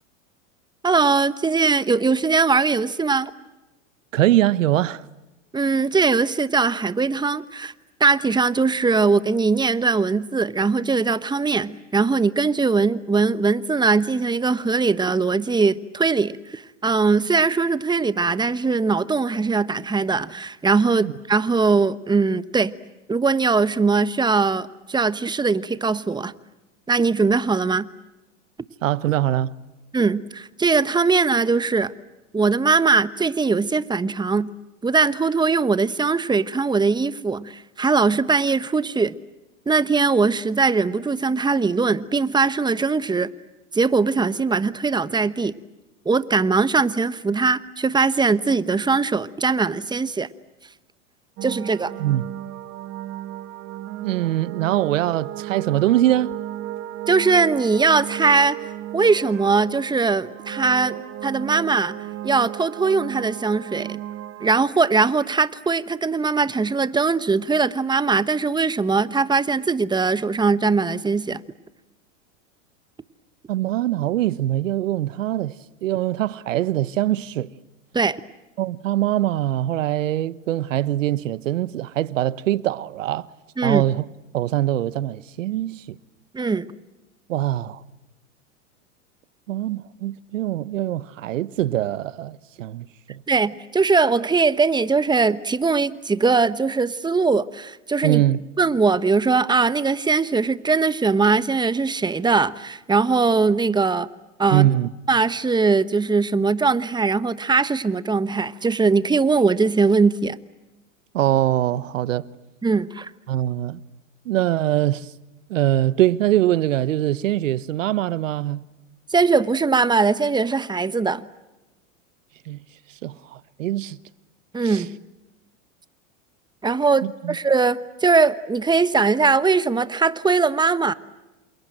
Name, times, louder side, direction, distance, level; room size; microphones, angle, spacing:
voice 1, 0.8-3.3 5.5-7.7 8.0-22.7 23.1-26.3 26.9-27.9 29.9-31.9 32.3-34.5 34.8-39.2 39.7-43.3 43.7-45.5 46.0-50.3 51.4-51.9 57.1-58.6 58.9-62.0 62.2-64.0 64.4-71.4 77.9-78.2 83.6-83.8 86.3-86.7 93.3-98.2 98.6-104.1 104.4-104.7 105.1-110.4 112.6-113.1 119.1-121.2 124.5-124.9 126.6-130.9, right 4 dB, 10° right, 1.1 m, -20 dB
voice 2, 4.1-5.0 21.0-21.1 28.8-29.6 52.0-52.2 54.0-56.3 63.8-63.9 73.5-75.6 75.8-77.5 78.6-83.3 83.6-84.0 84.3-86.0 87.3-87.8 89.5-93.2 98.0-98.4 104.5-104.9 111.1-112.3 113.3-113.8 114.2-115.1 115.5-118.7 122.5-122.6 123.0-124.0 124.6-124.8 127.0-127.4, right 13 dB, 80° right, 1.2 m, -22 dB
sound 1, 51.4-64.6, right 13 dB, 35° right, 1.9 m, -34 dB
28.5 x 27.5 x 7.7 m
hypercardioid pair, 110°, 38 cm